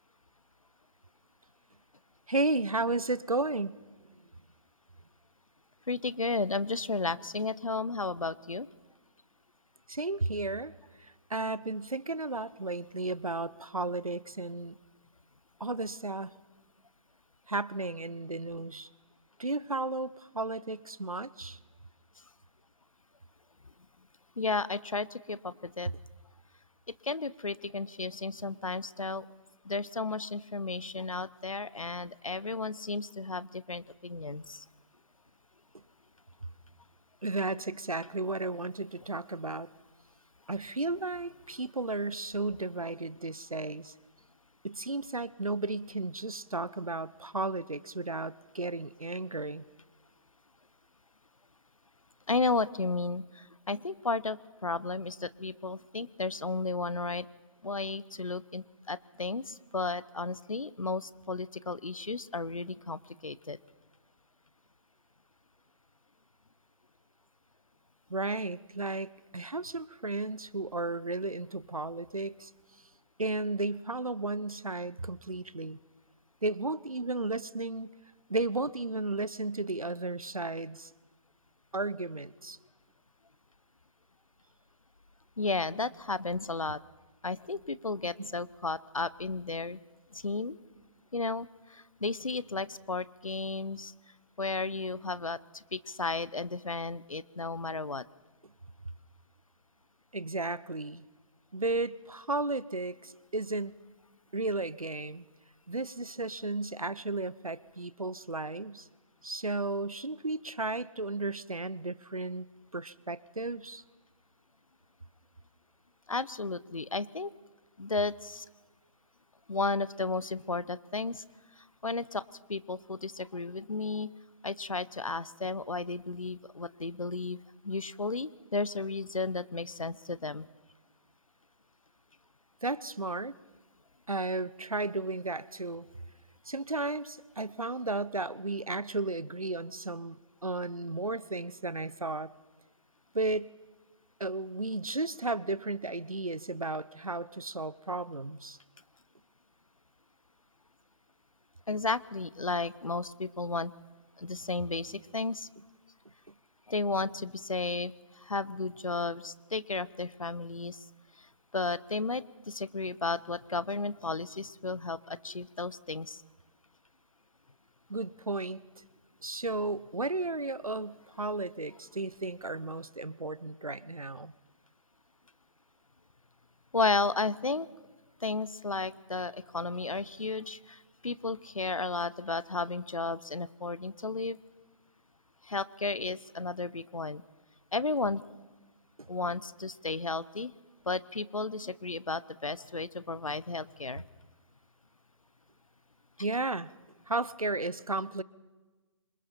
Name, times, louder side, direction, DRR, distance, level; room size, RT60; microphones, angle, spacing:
voice 1, 2.3-3.8 9.9-10.7 11.0-14.8 15.6-16.3 17.5-18.9 19.4-21.6 35.7-35.8 37.2-39.7 40.5-43.9 44.6-49.6 68.1-72.5 73.2-75.8 76.4-77.9 78.3-80.9 81.7-82.6 88.2-88.3 100.1-101.1 101.5-103.7 104.3-105.3 105.7-108.9 109.2-112.5 112.7-113.8 132.6-133.3 134.1-135.9 136.4-142.3 143.1-143.5 144.2-148.6 167.9-168.6 169.2-174.3 189.0-189.1 196.2-196.7 197.1-198.2, right 2 dB, 85° right, 20 dB, 0.9 m, -34 dB
voice 2, 5.9-8.7 24.4-25.9 27.0-29.2 29.6-34.6 52.3-57.3 57.6-63.6 85.4-86.8 87.2-89.8 90.1-90.6 91.1-91.5 91.7-93.9 94.4-98.0 116.1-117.3 117.8-118.4 119.5-121.2 121.8-122.2 122.5-124.1 124.4-127.4 127.6-130.5 151.7-153.7 154.2-155.5 156.7-157.9 158.3-160.8 161.5-166.2 176.7-177.7 178.2-184.4 185.5-187.2 187.7-188.2 189.1-190.5 190.9-194.0, left 3 dB, 75° left, 19 dB, 0.9 m, -33 dB
26.5 x 26.0 x 4.5 m, 1.2 s
figure-of-eight pair, 145°, 18 cm